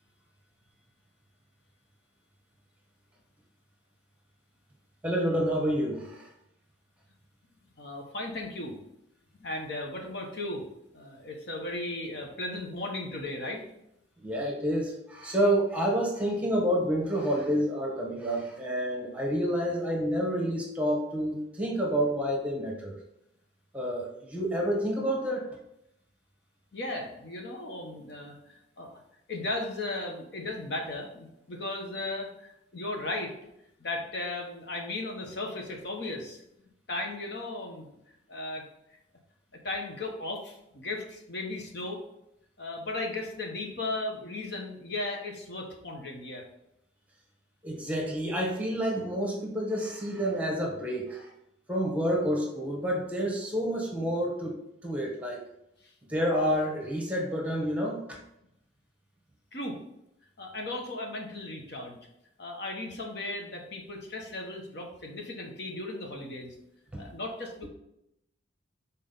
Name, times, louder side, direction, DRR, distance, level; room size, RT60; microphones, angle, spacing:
voice 1, 5.0-6.3 14.2-23.0 23.7-25.4 47.6-51.3 51.7-54.5 54.8-55.4 56.1-58.0 66.9-67.0, equal, 5° right, -1 dB, 1.2 m, -29 dB
voice 2, 7.8-8.8 9.4-10.6 10.9-13.7 26.7-28.9 29.3-33.3 33.8-36.4 36.9-37.9 38.3-38.6 39.6-42.0 42.6-46.4 55.8-55.9 59.5-59.8 60.4-62.0 62.4-66.5 67.0-67.7, left 2 dB, 55° left, 1 dB, 1.0 m, -36 dB
6.2 x 4.1 x 3.9 m, 0.82 s
head